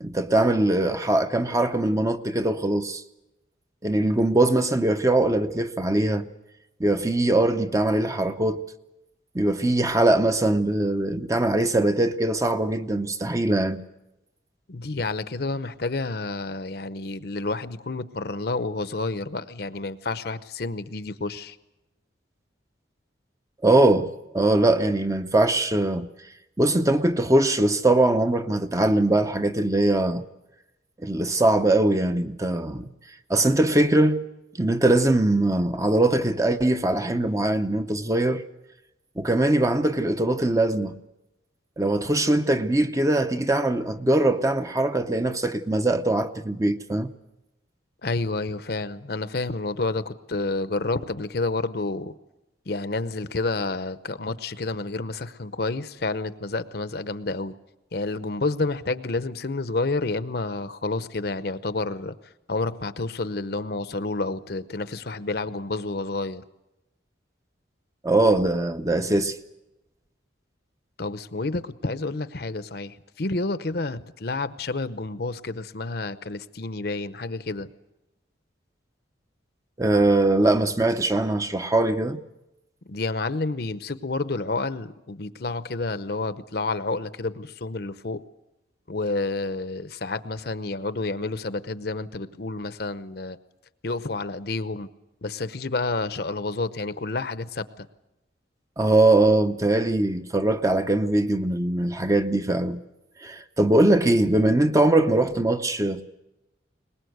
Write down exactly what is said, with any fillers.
انت بتعمل ح- كام حركة من المنط كده وخلاص. يعني الجمباز مثلا بيبقى فيه عقلة بتلف عليها، بيبقى فيه أرضي بتعمل عليه حركات، بيبقى فيه حلق مثلا ب- بتعمل عليه ثباتات كده صعبة جدا مستحيلة يعني. دي على كده بقى محتاجة يعني اللي الواحد يكون متمرن لها وهو صغير بقى، يعني ما ينفعش واحد في سن جديد يخش. اه اه لا يعني ما ينفعش. بص انت ممكن تخش بس طبعا عمرك ما هتتعلم بقى الحاجات اللي هي الصعبة قوي يعني. انت اصل انت الفكرة ان انت لازم عضلاتك تتأيف على حمل معين من وانت صغير، وكمان يبقى عندك الإطالات اللازمة. لو هتخش وانت كبير كده هتيجي تعمل هتجرب تعمل حركة هتلاقي نفسك اتمزقت وقعدت في البيت، فاهم؟ ايوه ايوه فعلا انا فاهم الموضوع ده، كنت جربت قبل كده برضو، يعني انزل كده ك- ماتش كده من غير ما اسخن كويس، فعلا اتمزقت مزقه جامده قوي. يعني الجمباز ده محتاج لازم سن صغير، يا اما خلاص كده يعني يعتبر عمرك ما هتوصل للي هم وصلوا له، او ت- تنافس واحد بيلعب جمباز وهو صغير. اه ده ده اساسي. طب اسمه ايه ده، كنت عايز اقول لك حاجه صحيح، في رياضه كده بتتلعب شبه الجمباز كده اسمها كاليستيني، باين حاجه كده. آه لا ما سمعتش عنها، اشرحها لي كده. دي يا معلم بيمسكوا برضو العقل وبيطلعوا كده، اللي هو بيطلعوا على العقلة كده بنصهم اللي فوق، وساعات مثلا يقعدوا يعملوا ثباتات زي ما انت بتقول مثلا، آه، يقفوا على ايديهم، بس مفيش بقى شقلباظات، يعني كلها حاجات ثابتة. اه اه متهيألي اتفرجت على كام فيديو من ال- من الحاجات دي فعلا. طب بقول لك ايه، بما ان انت عمرك ما رحت ماتش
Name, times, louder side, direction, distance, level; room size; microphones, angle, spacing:
voice 1, 0.0-3.0 3.8-6.3 6.8-8.6 9.3-13.8 23.6-26.1 26.6-30.3 31.0-32.9 33.3-34.2 34.6-38.4 39.2-41.0 41.8-47.1 68.0-69.4 79.8-82.2 98.8-102.8 103.2-106.0, right 2 dB, 15° right, 0.7 m, -21 dB
voice 2, 14.7-21.6 48.0-52.1 52.7-57.5 57.9-62.2 62.5-66.4 71.0-77.7 82.9-88.2 88.9-93.4 93.8-94.9 95.2-97.9, left 3 dB, 55° left, 0.8 m, -29 dB
22.5 x 20.0 x 8.0 m
head